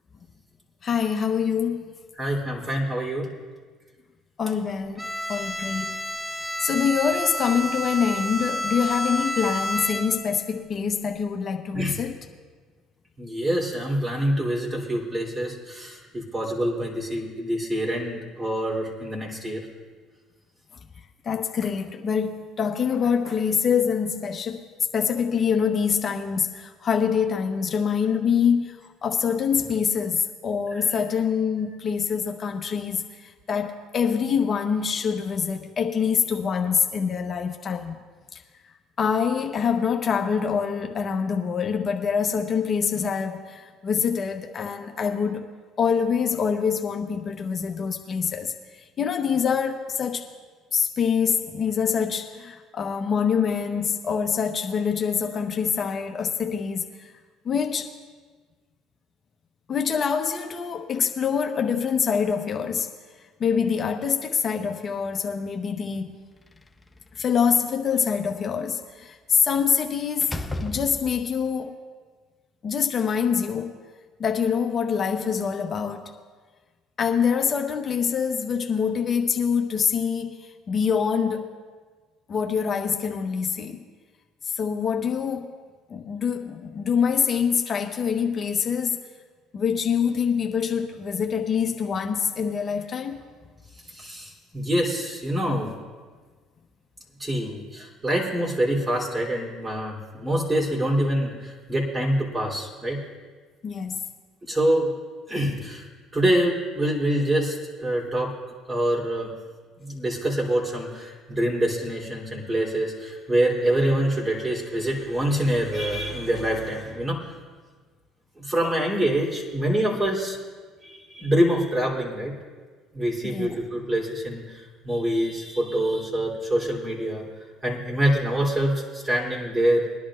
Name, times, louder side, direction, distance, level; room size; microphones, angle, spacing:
voice 1, 0.8-1.9 4.4-6.0 6.6-12.1 21.2-24.6 24.9-28.8 29.0-37.9 38.3-38.4 39.0-45.5 45.8-50.3 50.7-57.1 57.4-57.9 59.7-62.9 63.4-66.2 67.2-70.3 70.6-71.8 72.6-73.7 74.2-76.1 77.0-80.4 80.7-81.5 82.3-83.8 84.5-85.5 85.9-89.0 89.5-93.2 103.6-104.1 123.2-123.5, left 6 dB, 40° left, 1.0 m, -25 dB
voice 2, 2.2-3.3 11.7-12.0 13.2-19.7 30.7-31.0 93.9-95.7 97.2-103.0 104.5-104.9 105.3-105.9 106.1-108.3 108.7-109.3 109.8-117.4 118.4-120.4 120.8-122.3 122.9-127.2 127.6-129.8, right 1 dB, 25° right, 3.2 m, -25 dB
Bowed string instrument, 5.0-10.4, equal, ahead, 1.3 m, -30 dB
Slam, 66.4-67.4 69.5-69.8 70.2-71.4, left 1 dB, 15° left, 0.8 m, -35 dB
22.0 x 10.5 x 2.5 m
hypercardioid pair, 75°, 0 cm